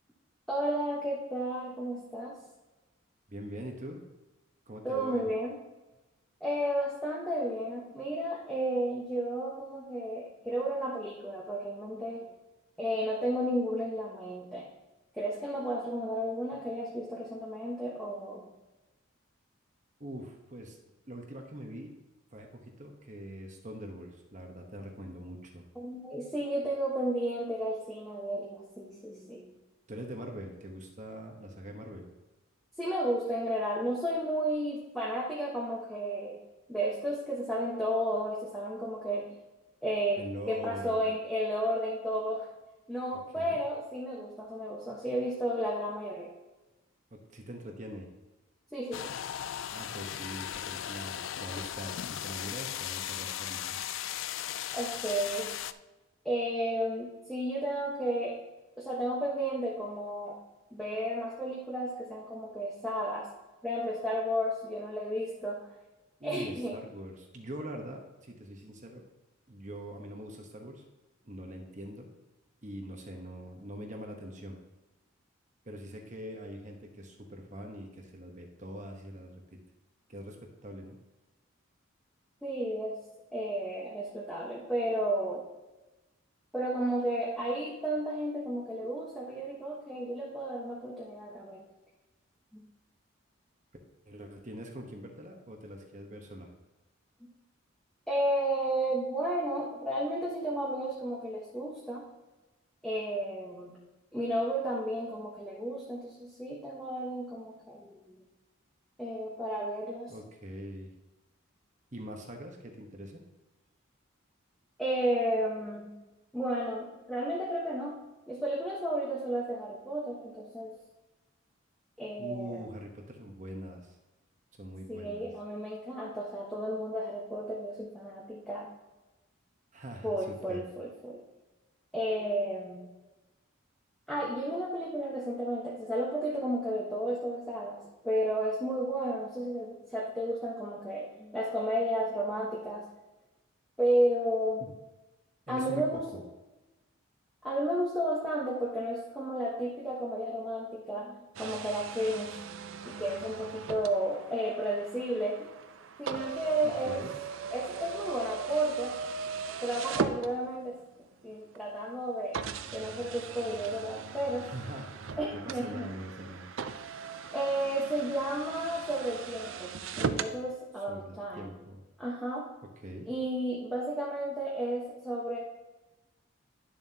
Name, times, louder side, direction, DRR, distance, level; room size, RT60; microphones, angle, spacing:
voice 1, 0.5-2.3 4.8-5.6 6.4-12.3 12.8-14.6 15.1-18.5 25.7-29.5 32.8-36.4 36.7-39.4 39.8-42.5 42.9-46.3 48.7-49.0 54.7-55.5 56.2-58.4 58.8-60.4 60.7-63.3 63.6-65.6 66.2-66.8 82.4-83.0 83.3-85.4 86.5-91.6 92.5-92.6 98.1-102.0 102.8-103.8 104.1-108.2 109.0-110.1 114.8-115.9 116.3-118.0 118.3-120.7 122.0-122.7 124.9-128.7 130.0-131.2 131.9-132.9 134.1-142.9 143.8-144.7 145.5-146.0 147.4-152.4 152.8-155.5 156.0-157.0 157.5-159.0 159.6-160.8 161.2-162.4 162.7-164.5 165.2-165.8 167.3-171.5 172.0-172.5 173.0-175.4, right 1 dB, ahead, -5 dB, 1.1 m, -32 dB
voice 2, 3.3-4.0 4.7-5.3 20.0-20.8 21.1-21.9 22.3-25.7 29.9-32.1 40.2-41.1 43.3-43.6 47.1-48.1 49.7-53.8 66.2-69.0 69.5-70.8 71.2-72.1 72.6-74.6 75.6-79.4 80.1-81.0 94.0-96.5 110.1-110.9 111.9-113.2 122.2-124.0 124.5-125.3 129.7-130.6 144.6-144.7 145.5-146.2 156.6-157.1 164.4-166.5 170.9-171.8 172.8-173.1, equal, 35° right, 2 dB, 1.0 m, -43 dB
ns roomba, 48.9-55.7, left 11 dB, 65° left, 0.3 m, -37 dB
sound 1, 151.4-160.8 161.6-161.7 162.3-170.4, right 5 dB, 70° right, 0.5 m, -38 dB
11.0 x 7.2 x 2.8 m, 1.1 s
head